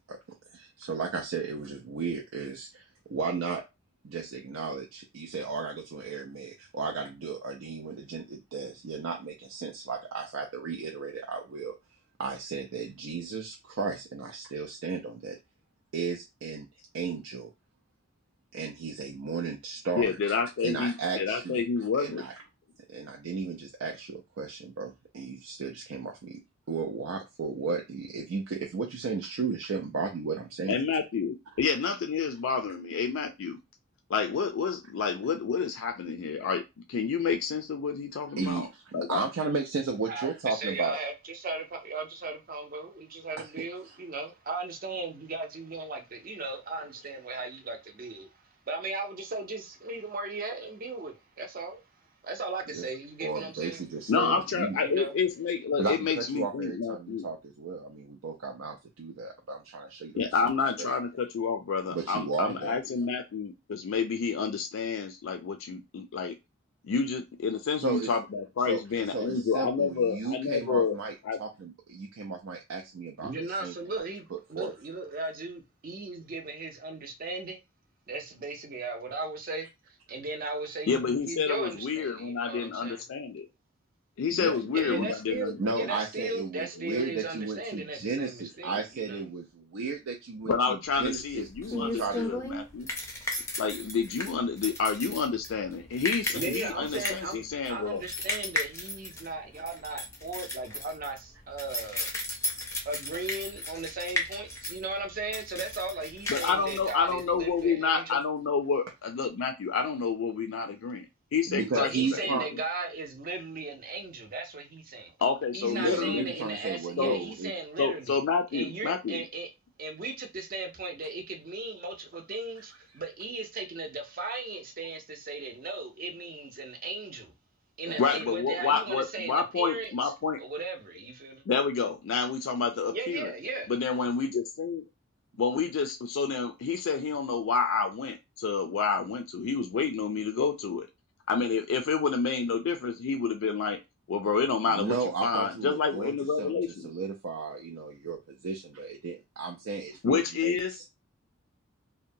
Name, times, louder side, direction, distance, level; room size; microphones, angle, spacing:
voice 1, 0.5-2.8 3.1-3.6 4.0-11.7 12.2-15.4 15.9-16.7 16.9-17.5 18.5-20.4 20.6-21.6 21.9-22.3 22.9-26.4 26.7-30.8 38.4-41.0 43.9-44.0 52.7-52.9 53.2-54.8 55.8-60.1 60.8-60.9 61.9-62.8 67.8-68.1 68.7-71.1 71.4-73.3 73.6-73.7 74.3-74.7 84.3-84.6 84.9-85.1 85.6-92.2 102.6-102.8 108.0-108.1 111.5-112.5 115.7-117.5 127.9-128.0 144.7-146.6 146.8-150.8, right 4 dB, 90° right, 0.5 m, -34 dB
voice 2, 20.0-22.2 30.7-33.6 34.1-36.6 36.9-38.7 38.9-39.2 54.1-57.2 60.1-66.4 66.8-71.0 71.2-71.4 80.9-83.5 84.2-85.9 90.5-92.9 93.6-98.0 106.3-111.1 111.3-112.4 115.2-116.3 117.0-117.2 117.8-119.2 128.0-130.4 131.5-133.3 133.7-134.8 135.4-140.9 141.3-143.8 144.1-146.9 150.0-150.8, left 5 dB, 75° left, 0.4 m, -29 dB
voice 3, 40.1-48.3 48.7-51.8 52.2-53.8 54.8-55.1 73.2-77.6 78.1-79.7 80.1-83.0 84.7-89.2 96.3-97.4 97.7-102.1 102.9-108.2 111.7-115.1 115.5-118.1 118.5-119.5 119.8-127.3 127.8-130.1 130.4-131.4 132.9-133.7, right 3 dB, 45° right, 0.6 m, -37 dB
sound 1, 90.9-107.7, left 1 dB, 15° left, 0.5 m, -35 dB
2.7 x 2.1 x 2.6 m
head